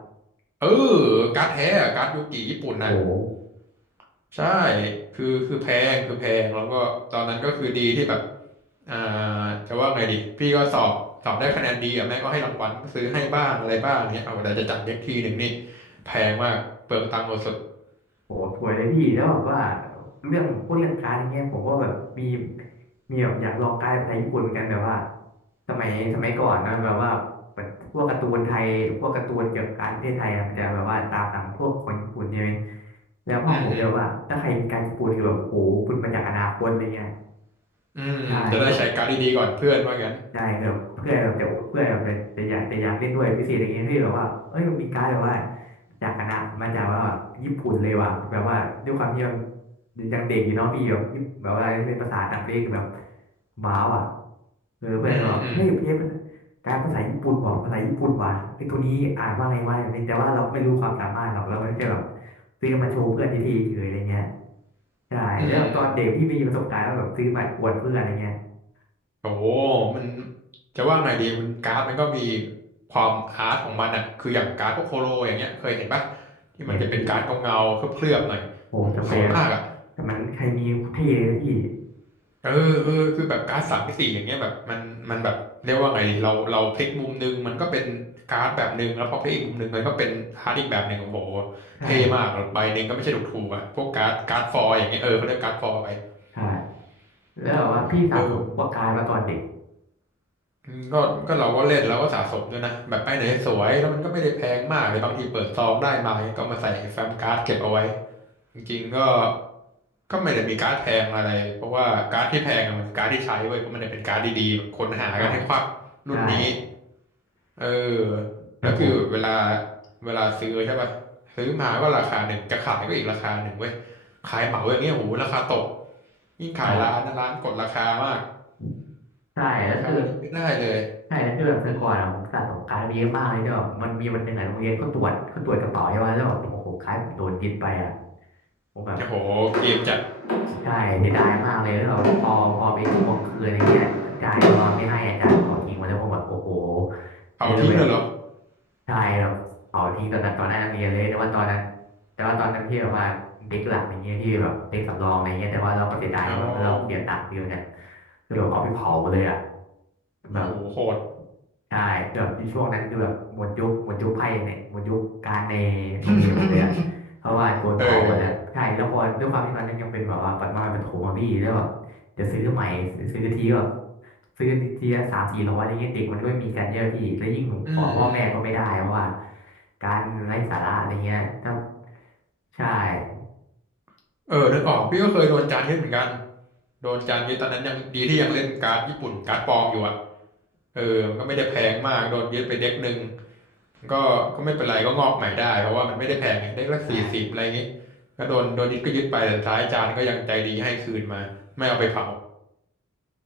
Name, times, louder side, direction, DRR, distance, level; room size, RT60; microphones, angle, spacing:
voice 1, 0.6-2.9 4.3-8.2 8.9-10.9 11.2-16.6 16.9-17.5 33.5-33.8 37.9-40.2 55.1-55.7 65.4-65.7 69.2-70.3 70.7-72.5 72.9-76.2 76.6-78.4 78.9-79.6 82.4-85.3 85.6-88.0 88.3-96.0 98.1-98.4 100.7-107.9 108.7-109.3 110.1-115.6 116.1-116.5 117.6-118.2 118.6-119.6 120.0-120.9 121.4-123.7 124.2-125.6 126.4-128.2 129.8-130.0 130.3-130.9 139.0-140.0 147.4-148.0 156.2-157.1 160.3-161.0 166.0-166.8 167.8-168.3 177.7-178.2 184.3-186.2 186.8-189.9 190.8-193.1 193.8-197.6 198.2-201.3 201.6-202.1, equal, 10° right, 0 dB, 0.4 m, -23 dB
voice 2, 2.9-3.3 18.3-22.5 23.1-25.0 25.7-27.2 27.6-27.7 27.9-32.8 33.3-37.1 38.3-38.8 40.3-45.7 46.0-49.4 50.0-53.0 53.6-54.0 54.8-56.1 56.6-62.3 62.6-64.3 65.1-68.3 76.7-77.1 78.7-79.4 80.0-81.7 91.8-92.1 96.3-96.6 97.4-98.4 98.7-99.4 115.2-115.4 116.1-116.5 118.6-119.0 126.6-126.8 128.6-128.7 129.4-130.1 131.1-137.9 138.8-139.0 140.5-147.8 148.9-149.4 149.7-151.7 152.2-153.1 153.4-158.0 158.3-159.4 160.3-160.5 161.7-165.0 165.2-166.7 167.2-171.6 172.2-173.7 174.4-179.5 179.8-181.6 182.6-183.2 196.9-197.1, left 1 dB, 55° left, 0 dB, 0.8 m, -24 dB
sound 1, 139.5-146.0, equal, 90° left, 1.2 m, -22 dB
3.0 x 2.7 x 3.4 m, 0.75 s
head